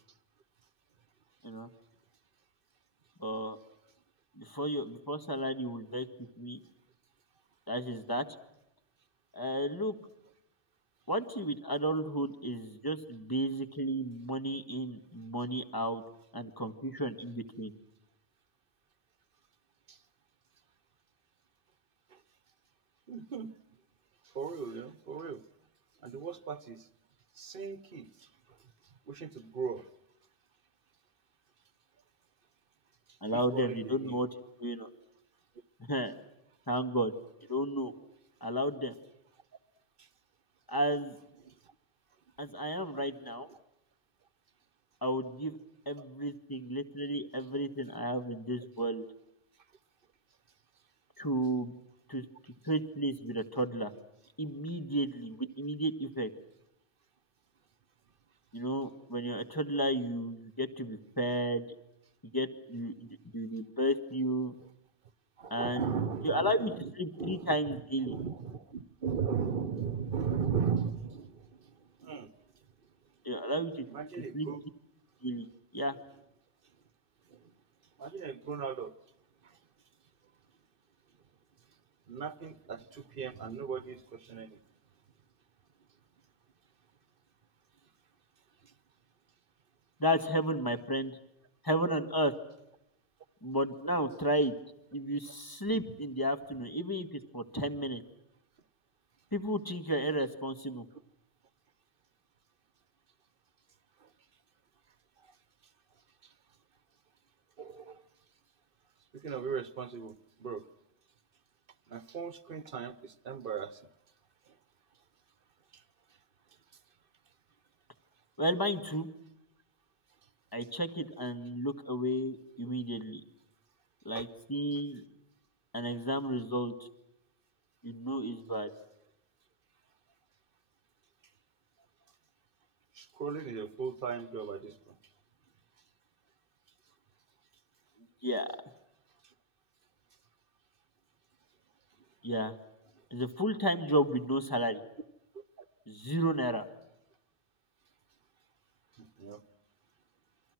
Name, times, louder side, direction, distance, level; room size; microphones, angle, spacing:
voice 1, 3.2-3.6 4.4-6.1 6.4-6.6 7.7-8.2 9.3-9.9 11.1-16.0 16.3-17.7 33.2-34.3 34.6-34.9 35.9-36.1 36.7-37.1 37.4-37.9 38.4-38.9 40.7-41.2 42.4-43.5 45.0-45.6 45.9-49.0 51.2-51.7 52.1-52.2 52.6-53.9 54.4-56.3 58.5-61.7 62.3-62.9 63.3-64.5 65.5-65.8 66.2-68.1 73.2-73.9 74.3-74.5 75.2-75.5 75.7-76.0 90.0-91.2 91.6-92.3 93.4-94.5 94.9-98.0 99.3-100.8 118.4-119.1 120.5-123.2 124.1-125.0 125.7-126.7 127.8-128.7 138.0-138.6 142.2-142.6 143.1-144.8 145.9-146.6, right 1 dB, 20° left, 1.8 m, -32 dB
voice 2, 23.1-23.5 24.2-25.4 26.0-26.9 27.3-28.6 29.1-29.9 33.3-34.2 40.0-40.1 41.4-41.5 42.9-43.1 43.5-43.6 65.4-67.7 68.0-72.3 73.9-74.6 77.3-77.5 78.0-78.9 79.4-79.6 82.1-84.6 88.6-88.7 95.9-96.0 104.0-104.1 106.2-106.3 107.6-108.0 109.1-110.7 111.9-113.8 114.5-114.6 115.7-115.8 124.1-124.3 124.7-124.8 132.9-135.0 139.2-139.3 145.3-145.4 149.0-149.4, right 6 dB, 55° right, 1.3 m, -38 dB
29.5 x 23.5 x 6.2 m
omnidirectional pair, 1.2 m